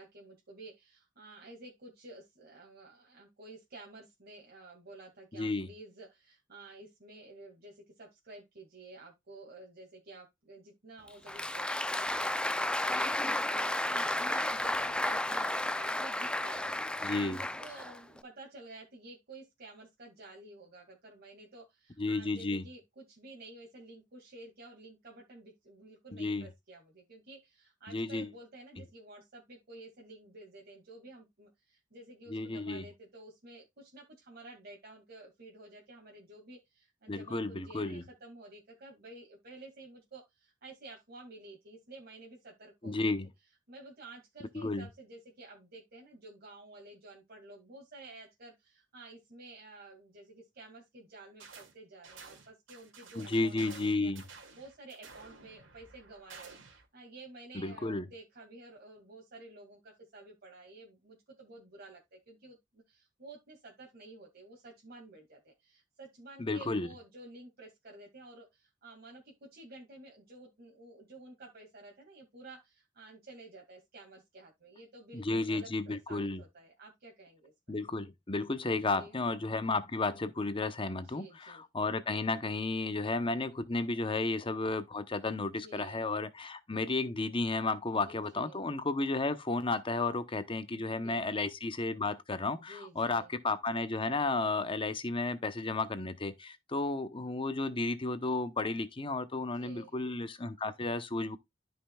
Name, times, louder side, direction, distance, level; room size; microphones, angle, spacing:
voice 1, 0.0-43.1 43.7-54.1 54.5-77.5 78.8-79.3 81.1-81.6 85.6-86.0 88.0-88.6 90.7-91.2 92.7-93.3 99.6-99.9, right 2 dB, 55° right, 2.3 m, -52 dB
voice 2, 5.3-5.7 17.0-17.4 22.0-22.6 26.1-26.5 27.9-28.3 32.3-32.8 37.1-38.0 42.8-43.3 44.5-44.9 53.2-54.2 57.5-58.1 66.4-66.9 75.1-76.4 77.7-101.4, left 3 dB, 25° left, 0.8 m, -33 dB
Applause, 11.1-18.2, left 1 dB, 5° left, 0.4 m, -32 dB
sound 1, 51.4-51.7 52.0-56.8, right 5 dB, 75° right, 2.4 m, -52 dB
13.5 x 5.6 x 2.3 m
head